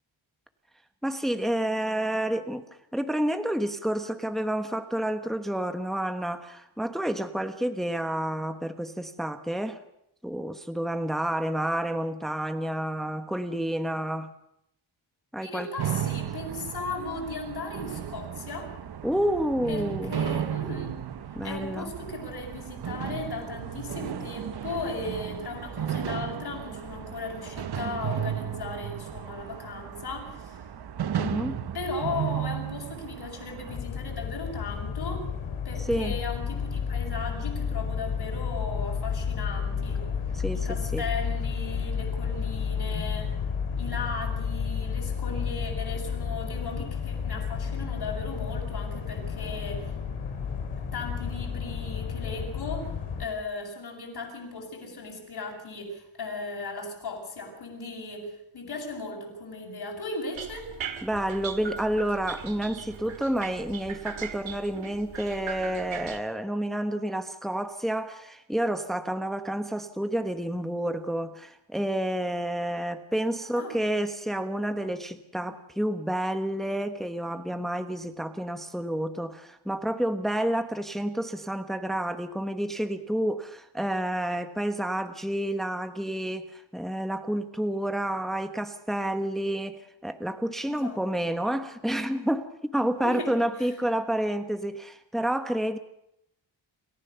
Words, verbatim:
Ma sì, eh, ri- riprendendo il discorso che avevamo fatto l'altro giorno, Anna, ma tu hai già qualche idea per quest'estate? Su, su dove andare, mare, montagna, collina? Hai In qualche... realtà sì, pensavo di andare in Scozia Uh, perché mm, è un bella. posto che vorrei visitare da tantissimo tempo e tra una cosa e l'altra non sono ancora riuscita a organizzare insomma la vacanza, Mhm. però è un posto che mi piacerebbe visitare davvero tanto perché Sì, ha un tipo di paesaggi che trovo davvero affascinanti. sì, I sì, sì. castelli, le colline, i laghi, le scogliere sono dei luoghi che mi affascinano davvero molto anche perché tanti libri che leggo eh, sono ambientati in posti che sono ispirati eh, alla Scozia, quindi mi piace molto come idea. Tu invece? Bello, bell- allora, innanzitutto m'hai- mi hai fatto tornare in mente eh, nominandomi la Scozia. Io ero stata a una vacanza studio ad Edimburgo e penso Ah, che sia una delle città più belle che io abbia mai visitato in assoluto, ma proprio bella a trecentosessanta gradi, come dicevi tu, eh, paesaggi, laghi, eh, la cultura, i castelli. Eh, la cucina un po' esatto. meno, eh. Ho aperto una piccola parentesi, però credi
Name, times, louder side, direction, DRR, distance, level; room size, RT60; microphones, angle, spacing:
voice 1, 1.0-2.6 2.9-9.8 10.2-14.3 15.3-15.7 19.0-20.1 21.3-21.9 31.2-31.6 35.8-36.2 40.3-41.0 61.0-95.8, right 1 dB, ahead, 8 dB, 1.2 m, -29 dB
voice 2, 15.4-18.7 19.7-19.8 20.1-21.0 21.4-30.6 31.7-35.3 35.6-40.1 40.5-43.3 43.8-49.9 50.9-52.9 53.2-60.7 73.4-73.8 90.7-91.0 93.0-93.3 93.6-93.7, left 3 dB, 55° left, 1 dB, 7.5 m, -37 dB
sound 1, 15.8-33.8, right 9 dB, 55° right, 1.1 m, -34 dB
sound 2, 33.7-53.3, left 6 dB, 85° left, 3.8 m, -31 dB
sound 3, 60.3-66.2, right 7 dB, 70° right, 2.3 m, -39 dB
28.5 x 15.0 x 6.9 m, 0.79 s
wide cardioid pair, 160°, 47 cm